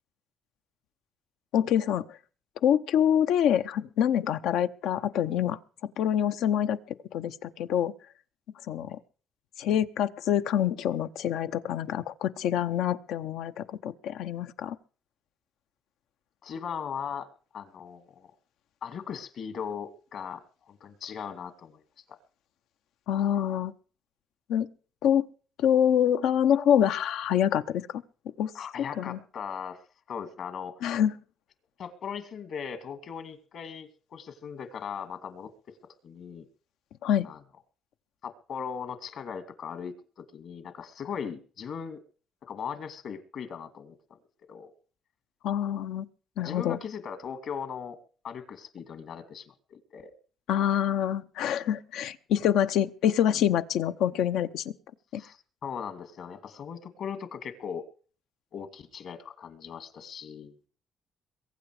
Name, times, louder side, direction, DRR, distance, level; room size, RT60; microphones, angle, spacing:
voice 1, 1.5-2.0 2.6-5.6 6.0-6.8 7.1-7.9 8.7-9.0 9.6-14.8 23.1-23.7 24.5-24.7 25.0-25.2 25.6-28.0 28.4-28.5 29.0-29.2 30.8-31.1 37.0-37.3 45.4-46.1 46.4-46.8 50.5-54.7 55.1-55.2, left 10 dB, 90° left, 10 dB, 0.8 m, -26 dB
voice 2, 16.4-17.3 17.5-18.3 18.8-21.8 22.1-22.2 28.5-29.8 30.1-30.9 31.8-35.5 36.0-36.4 37.2-37.4 38.2-42.0 42.4-43.9 44.5-44.7 46.4-48.0 48.2-50.1 55.1-57.8 58.5-60.6, left 7 dB, 70° left, 11 dB, 2.4 m, -38 dB
22.5 x 9.0 x 4.9 m, 0.41 s
cardioid pair, 90°, 0 cm